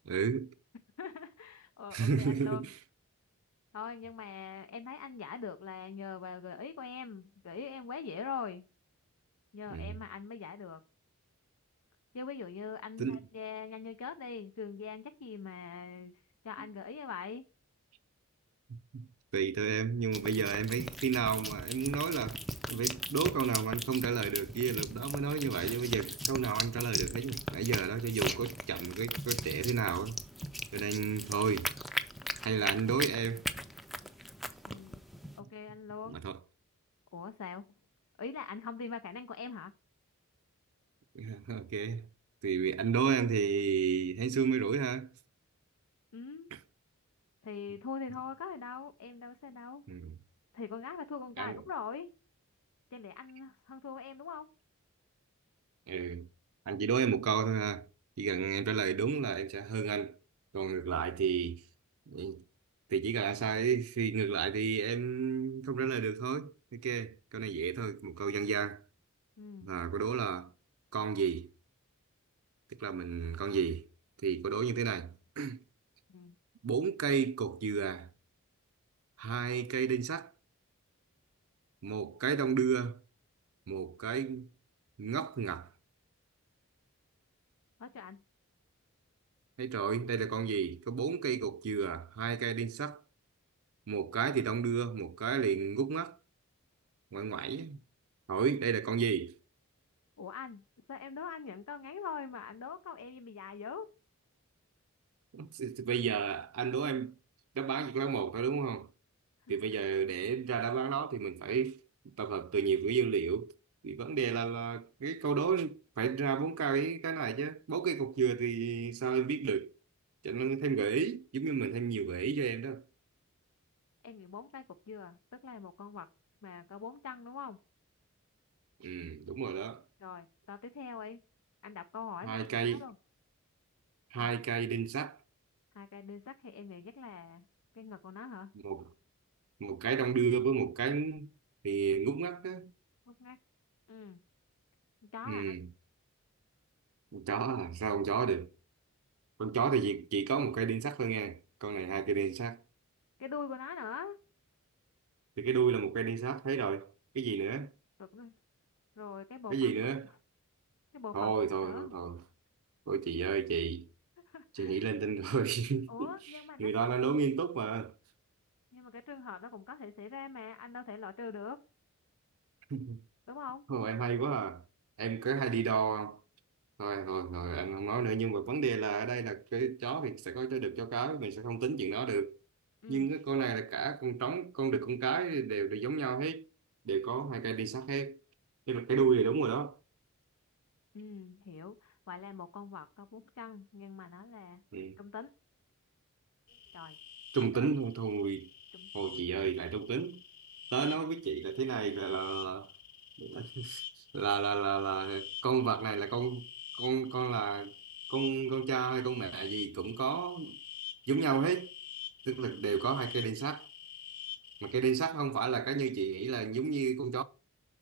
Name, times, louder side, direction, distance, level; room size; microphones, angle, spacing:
voice 1, 0.1-0.5 1.9-2.7 9.7-9.9 13.0-13.2 18.7-19.1 19.3-22.4 22.7-30.2 30.7-31.7 32.4-33.5 36.1-36.4 41.1-42.1 42.4-45.1 46.5-46.6 49.9-50.1 51.4-51.6 55.9-56.3 56.7-57.9 58.2-60.2 60.5-61.6 62.1-62.4 62.9-68.8 69.6-70.5 70.9-71.5 72.8-73.9 74.2-75.6 76.6-78.1 79.2-80.3 81.8-83.0 83.7-84.5 85.0-85.7 89.6-93.0 93.9-96.2 97.1-97.8 98.3-99.3 105.3-107.1 107.6-108.9 109.5-111.8 112.1-113.5 113.8-119.7 120.2-122.8 128.8-129.8 132.2-132.9 134.1-135.2 138.6-138.8 139.6-141.3 141.6-142.7 145.3-145.7 147.1-148.5 149.4-152.6 155.4-157.7 159.5-160.1 161.1-162.2 162.9-163.9 164.5-166.1 166.6-167.9 172.7-173.0 173.7-174.6 175.0-176.2 176.8-182.4 182.9-186.5 186.9-188.2 188.7-189.8 194.7-195.0 197.3-198.5 198.9-200.2 200.7-202.7 203.2-203.8 204.1-206.5 206.8-207.7 208.1-210.6 211.1-211.7 212.3-213.7 214.6-217.2, right 6 dB, 70° right, 0.4 m, -32 dB
voice 2, 1.0-2.7 3.7-8.7 9.5-10.8 12.1-16.1 16.4-17.4 34.7-35.0 35.4-36.2 37.1-37.7 38.2-39.7 46.1-46.5 47.4-49.8 50.5-52.1 52.9-54.5 69.4-69.7 76.1-76.3 87.8-88.2 100.2-100.6 100.9-103.9 109.5-109.6 124.0-125.2 125.4-126.1 126.4-127.6 130.0-131.2 131.6-133.0 134.2-134.3 135.7-137.4 137.7-138.5 143.1-143.4 143.9-144.2 145.0-145.5 153.2-154.2 158.0-158.3 159.0-159.7 160.9-161.3 161.6-161.9 164.3-164.9 165.9-166.7 168.7-171.6 173.3-173.6 182.8-183.1 190.9-194.6 195.0-195.3 196.7-197.0 197.4-197.7 198.7-198.9 200.8-201.1, left 6 dB, 85° left, 0.5 m, -43 dB
sound 1, 20.1-35.4, equal, ahead, 0.4 m, -39 dB
Chicharras from Chimalapas mountain, 196.5-214.7, left 10 dB, 40° left, 0.9 m, -47 dB
6.3 x 4.4 x 6.0 m
head